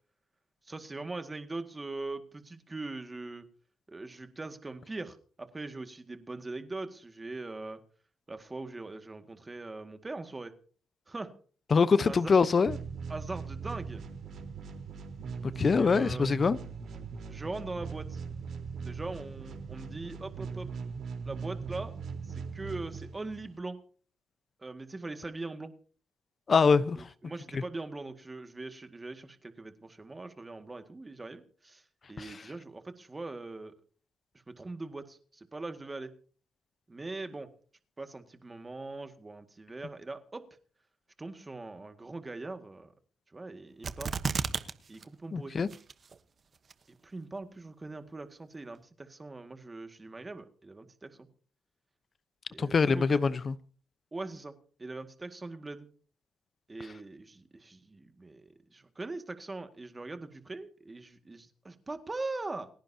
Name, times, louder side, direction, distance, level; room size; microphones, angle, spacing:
voice 1, 0.6-3.5 3.9-7.8 8.3-10.5 11.1-11.3 12.1-12.3 13.1-14.1 15.7-16.2 17.3-18.2 18.8-20.7 21.2-21.9 22.3-23.8 24.6-25.7 27.0-31.8 32.1-33.8 34.5-36.1 36.9-37.5 38.0-40.5 41.2-42.9 43.3-44.2 44.9-45.6 46.9-51.2 52.5-53.2 54.1-55.9 56.7-62.7, right 2 dB, 20° right, 2.0 m, -41 dB
voice 2, 11.7-12.8 15.6-16.6 26.5-27.1 27.5-27.6 45.3-45.7 52.6-53.5, left 5 dB, 40° left, 0.9 m, -24 dB
sound 1, 12.7-23.6, right 5 dB, 65° right, 3.9 m, -40 dB
sound 2, 43.8-44.7 45.0-45.1 45.7-46.2 46.7-46.8, right 5 dB, 40° right, 1.1 m, -31 dB
29.5 x 10.5 x 2.8 m
cardioid pair, 90°, 0 cm